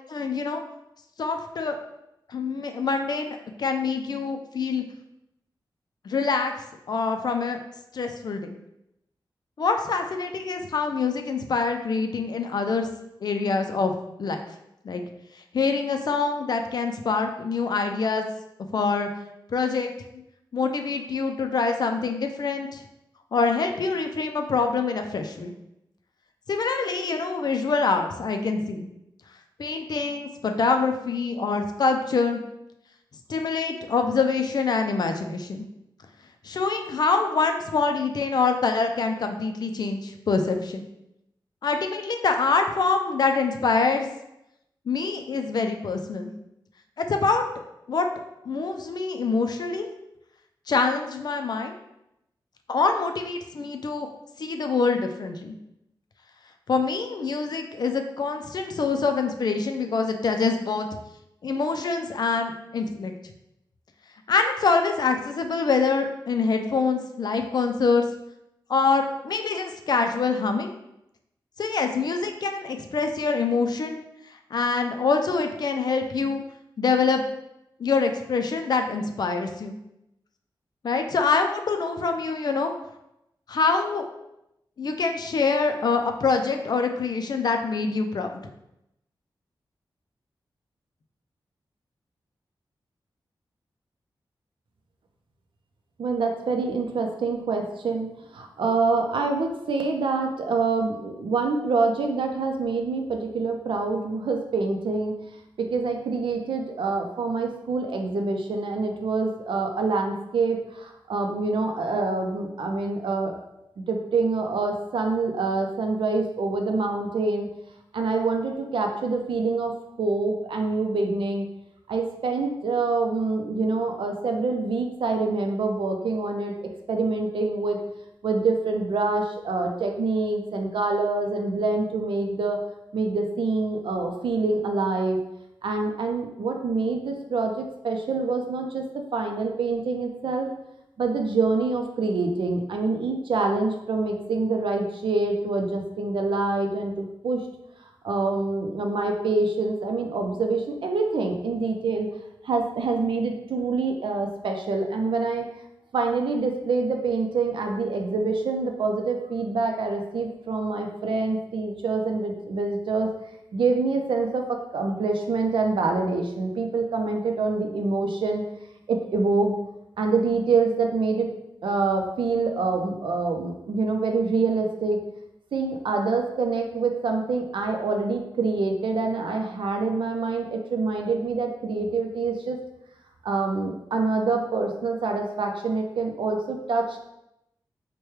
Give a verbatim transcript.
And you know, soft uh, m- mundane can make you feel relaxed uh, from a stressful day. What's fascinating is how music inspired creating in others areas of life. Like hearing a song that can spark new ideas for project, motivate you to try something different, or help you reframe a problem in a fresh way. Similarly, you know, visual arts I can see paintings, photography, or sculpture stimulate observation and imagination, showing how one small detail or color can completely change perception. Ultimately, the art form that inspires me is very personal. It's about what moves me emotionally, challenges my mind, or motivates me to see the world differently. For me, music is a constant source of inspiration because it touches both emotions and intellect. And it's always accessible whether in headphones, live concerts, or maybe just casual humming. So, yes, music can express your emotion and also it can help you develop your expression that inspires you, right? So, I want to know from you, you know, how you can share uh, a project or a creation that made you proud. Well, that's very interesting question. Uh, I would say that um, one project that has made me particular proud was painting because I created uh, for my school exhibition and it was uh, a landscape. Um, you know, um, I mean, uh, depicting a, a sun uh, sunrise over the mountain, and I wanted to capture the feeling of hope and new beginning. I spent, um, you know, uh, several weeks. I remember working on it, experimenting with with different brush uh, techniques and colors and blend to make the make the scene uh, feeling alive. And and what made this project special was not just the final painting itself, but the journey of creating. I mean, each challenge from mixing the right shade to adjusting the light and to push um, my patience, I mean observation, everything in detail has has made it truly uh, special. And when I finally displayed the painting at the exhibition, the positive feedback I received from my friends, teachers, and vis- visitors gave me a sense of accomplishment and validation. People commented on the emotion it evoked and the details that made it uh, feel um, um, you know, very realistic. Seeing others connect with something I already created and I had in my mind, it reminded me that creativity is just um, another personal satisfaction. It can also touch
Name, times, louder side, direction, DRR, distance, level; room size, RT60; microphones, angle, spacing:
voice 1, 0.1-0.6 1.2-1.8 2.3-4.8 6.0-6.5 6.9-7.6 7.9-8.5 9.6-12.9 13.2-13.9 14.2-14.4 14.8-15.0 15.5-18.2 18.7-19.1 19.5-20.2 20.5-22.8 23.3-25.5 26.5-28.9 29.6-32.4 33.3-35.7 36.4-40.9 41.6-44.1 44.9-46.3 47.0-47.4 47.9-48.1 48.5-49.9 50.7-51.8 52.7-54.1 54.4-55.6 56.7-60.9 61.4-63.1 64.3-68.0 68.7-70.7 71.6-74.0 74.5-76.4 76.8-77.2 77.8-79.8 80.8-82.7 83.5-84.1 84.8-88.4, left 4 dB, 55° left, 5 dB, 0.4 m, -25 dB
voice 2, 96.0-105.2 105.6-113.4 113.9-117.5 117.9-121.5 121.9-127.8 128.2-132.6 132.9-135.2 135.6-140.5 141.0-147.4 148.0-152.1 152.4-155.4 155.9-163.1 163.5-168.4 168.9-169.5 170.0-171.3 171.6-175.0 175.5-182.6 183.2-187.1, right 3 dB, 80° right, 3 dB, 0.5 m, -26 dB
4.5 x 2.2 x 3.2 m, 0.85 s
wide cardioid pair, 165°, 8 cm